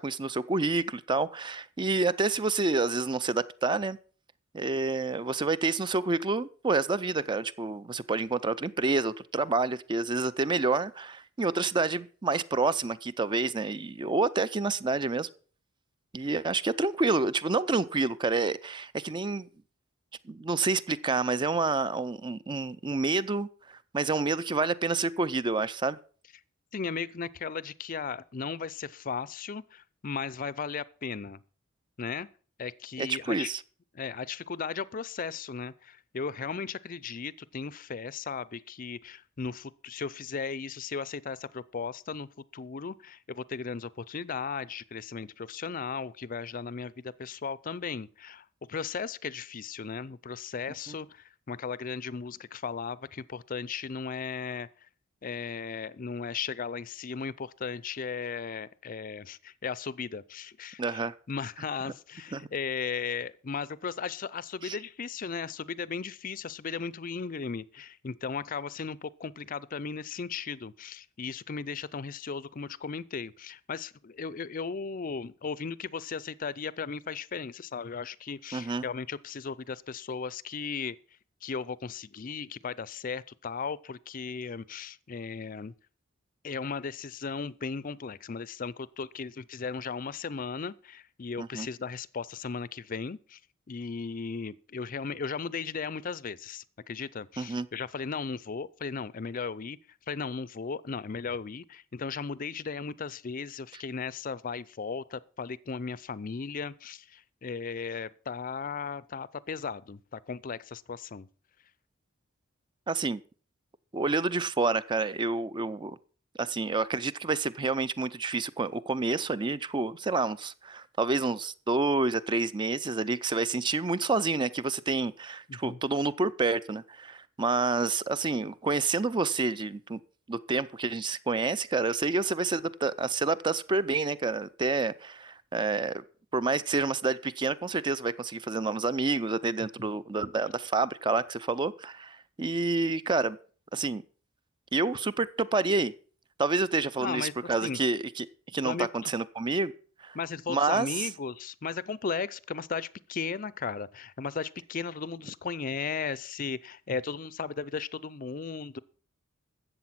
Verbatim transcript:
com isso no seu currículo e tal. E até se você, às vezes, não se adaptar, né? É, você vai ter isso no seu currículo pro resto da vida, cara. Tipo, você pode encontrar outra empresa, outro trabalho, que às vezes até melhor, em outra cidade mais próxima aqui, talvez, né? E, ou até aqui na cidade mesmo. E acho que é tranquilo. Tipo, não tranquilo, cara. É, é que nem. Tipo, não sei explicar, mas é uma, um, um, um medo, mas é um medo que vale a pena ser corrido, eu acho, sabe? Sim, é meio que naquela de que ah, não vai ser fácil, mas vai valer a pena, né? É É que tipo a, di- isso. é, a dificuldade é o processo, né? Eu realmente acredito, tenho fé, sabe, que no futuro, se eu fizer isso, se eu aceitar essa proposta, no futuro eu vou ter grandes oportunidades de crescimento profissional, o que vai ajudar na minha vida pessoal também. O processo que é difícil, né? O Uhum. processo, como aquela grande música que falava que o importante não é é, não é chegar lá em cima, o importante é, é, é a subida. Aham. Mas, é, mas o processo, a, a subida é difícil, né? A subida é bem difícil, a subida é muito íngreme. Então acaba sendo um pouco complicado para mim nesse sentido. E isso que me deixa tão receoso como eu te comentei. Mas eu, eu, eu- ouvindo o que você aceitaria, para mim faz diferença, sabe? Eu acho que Uhum. realmente eu preciso ouvir das pessoas que, que eu vou conseguir, que vai dar certo, tal, porque é, é uma decisão bem complexa, uma decisão que, eu tô, que eles me fizeram já há uma semana e eu Uhum. preciso dar resposta semana que vem. E eu realmente, eu já mudei de ideia muitas vezes, acredita? Uhum. Eu já falei, não, não vou. Falei, não, é melhor eu ir. Falei, não, não vou. Não, é melhor eu ir. Então eu já mudei de ideia muitas vezes. Eu fiquei nessa vai e volta. Falei com a minha família. É, tá, tá, tá pesado, tá complexa a situação. Assim, olhando de fora, cara, eu, eu, assim, eu acredito que vai ser realmente muito difícil co- o começo ali, tipo, sei lá, uns, talvez uns dois a três meses ali, que você vai sentir muito sozinho, né? Aqui você tem, tipo, Uhum, todo mundo por perto, né? Mas, assim, conhecendo você de, do, do tempo que a gente se conhece, cara, eu sei que você vai se adaptar, a se adaptar super bem, né, cara? Até, é, por mais que seja uma cidade pequena, com certeza você vai conseguir fazer novos amigos, até dentro uhum, do- da, da da fábrica lá que você falou. E, cara, assim, eu super toparia aí. Talvez eu esteja falando Ah, isso mas por causa assim, que, que, que não tá amigo, acontecendo comigo, mas você falou dos mas. amigos, mas é complexo, porque é uma cidade pequena, cara. É uma cidade pequena, todo mundo se conhece, é, todo mundo sabe da vida de todo mundo.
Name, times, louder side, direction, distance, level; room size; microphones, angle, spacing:
voice 1, 0.0-4.0 4.5-15.3 16.1-19.5 20.3-26.0 33.0-33.6 60.8-61.1 62.3-62.5 64.6-64.8 78.5-78.8 91.4-91.7 97.4-97.7 103.7-103.8 112.9-113.2 113.9-116.0 116.4-130.0 130.3-136.0 136.3-143.4 143.7-144.0 144.7-145.9 146.4-148.3 148.5-149.7 150.0-150.2 150.5-151.1, right 3 dB, 20° right, 0.4 m, -28 dB
voice 2, 26.7-31.4 32.0-32.3 32.6-33.5 33.9-42.3 42.5-54.7 55.2-81.0 81.4-85.7 86.4-93.4 93.7-99.8 100.1-111.3 125.5-125.8 147.0-147.3 147.6-147.8 148.6-149.1 150.1-158.8, left 5 dB, 40° left, 0.5 m, -36 dB
13.5 x 8.0 x 5.8 m
head